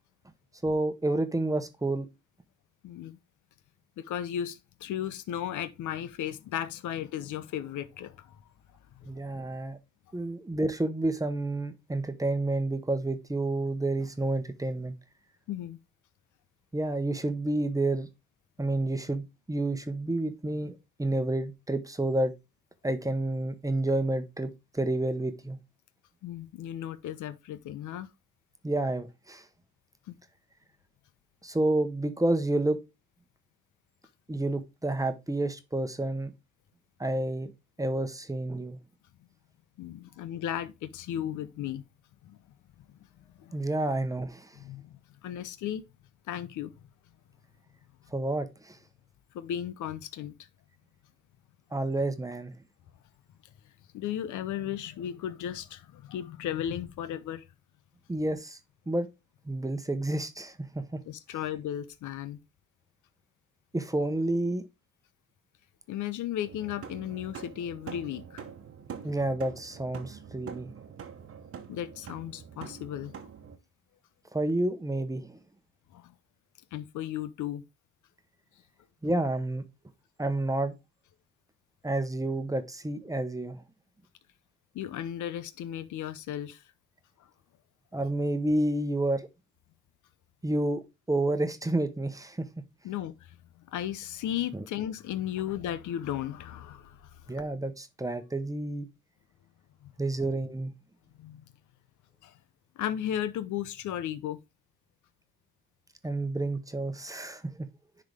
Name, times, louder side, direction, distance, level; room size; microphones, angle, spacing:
voice 1, 0.6-2.1 9.0-9.8 10.1-14.9 16.7-18.1 18.6-22.3 22.8-25.6 28.6-29.4 31.4-32.8 34.3-36.3 37.0-37.5 37.8-38.8 43.5-44.6 48.1-48.8 51.7-52.5 58.1-58.6 58.9-59.1 59.5-61.0 63.7-64.6 69.0-70.7 74.3-75.4 79.0-79.6 80.2-80.7 81.8-83.6 87.9-89.3 90.4-90.8 91.1-92.6 94.5-94.6 97.3-98.9 100.0-100.7 106.0-107.7, right 2 dB, 10° right, 1.0 m, -29 dB
voice 2, 2.8-3.2 4.0-8.4 9.0-9.1 15.5-15.8 26.2-28.1 30.1-30.2 39.8-41.8 42.2-42.4 43.4-43.7 44.6-45.8 46.3-46.7 49.3-50.3 53.9-57.4 61.0-62.4 65.9-68.5 71.7-73.1 75.9-76.1 76.7-77.6 84.7-86.6 92.8-97.2 99.8-99.9 101.1-101.5 102.2-102.4 102.8-104.4, left 10 dB, 75° left, 0.7 m, -35 dB
galoping seq chaos, 66.4-73.6, right 7 dB, 50° right, 1.1 m, -45 dB
10.0 x 3.8 x 3.5 m
cardioid pair, 90°, 30 cm